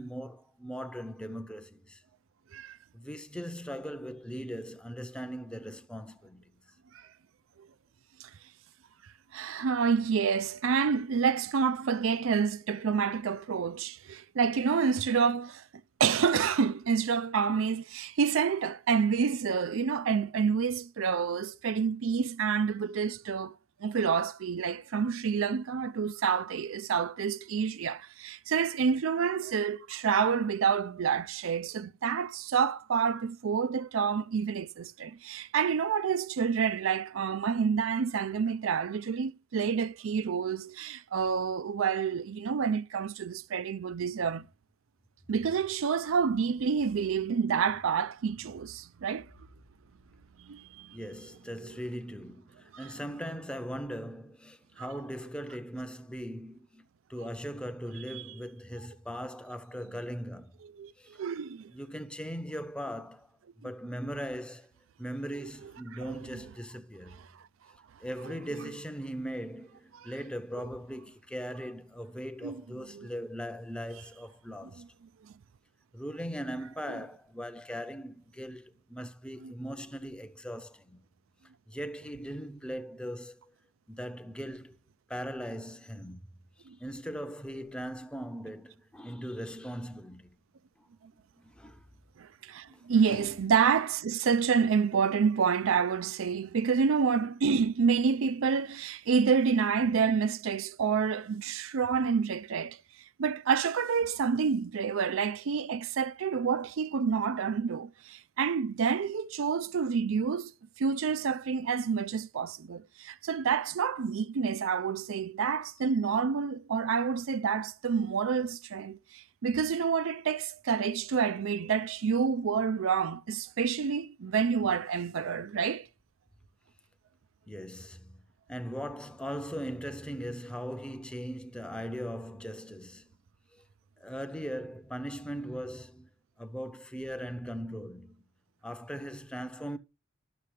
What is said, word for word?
more modern democracies. We still struggle with leaders understanding their responsibilities. Uh, yes, and let's not forget his diplomatic approach. Like you know, instead of instead of armies, he sent envoys. Uh, you know, en- envoys uh, spreading peace and the Buddhist uh, philosophy, like from Sri Lanka to South Southeast Asia. So his influence uh, traveled without bloodshed. So that soft power before the term even existed. And you know what? His children, like uh, Mahinda and Sangamitra, literally played a key roles. Uh, while you know, when it comes to the spreading Buddhism, because it shows how deeply he believed in that path he chose. Right? Yes, that's really true. And sometimes I wonder how difficult it must be to Ashoka to live with his past after Kalinga. You can change your path, but memorize memories don't just disappear. Every decision he made later probably carried a weight of those li- li- lives of lost. Ruling an empire while carrying guilt must be emotionally exhausting. Yet he didn't let those that guilt paralyze him. Instead of he transformed it into responsibility. Yes, that's such an important point, I would say, because you know what? Many people either deny their mistakes or drown in regret. But Ashoka did something braver, like he accepted what he could not undo. And then he chose to reduce future suffering as much as possible. So that's not weakness, I would say. That's the normal, or I would say that's the moral strength, because you know what, it takes courage to admit that you were wrong, especially when you are emperor, right? Yes. And what's also interesting is how he changed the idea of justice. Earlier, punishment was about fear and control. After his transformation,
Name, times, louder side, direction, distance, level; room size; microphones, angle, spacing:
voice 1, 0.0-2.0 2.9-6.4 50.9-60.5 61.0-61.2 61.7-63.3 63.6-64.7 65.0-67.2 68.0-74.9 75.9-81.0 81.7-83.4 83.9-84.8 85.1-86.2 86.8-90.4 90.8-90.9 91.4-91.9 92.7-92.8 93.1-93.3 127.5-128.2 128.5-133.1 133.5-133.6 134.0-136.1 136.4-138.2 138.6-139.8, equal, 5° left, 0.6 m, -39 dB
voice 2, 9.3-15.6 16.0-23.5 23.8-44.5 45.3-49.3 50.4-51.0 51.6-51.7 52.7-52.9 54.8-54.9 58.1-58.2 60.8-60.9 61.2-61.7 63.6-63.7 68.6-68.7 72.4-72.6 72.9-73.1 74.8-74.9 79.4-79.5 86.7-86.8 92.2-102.8 103.2-110.5 110.8-125.9, right 6 dB, 75° right, 0.4 m, -28 dB
11.5 x 6.6 x 3.2 m
head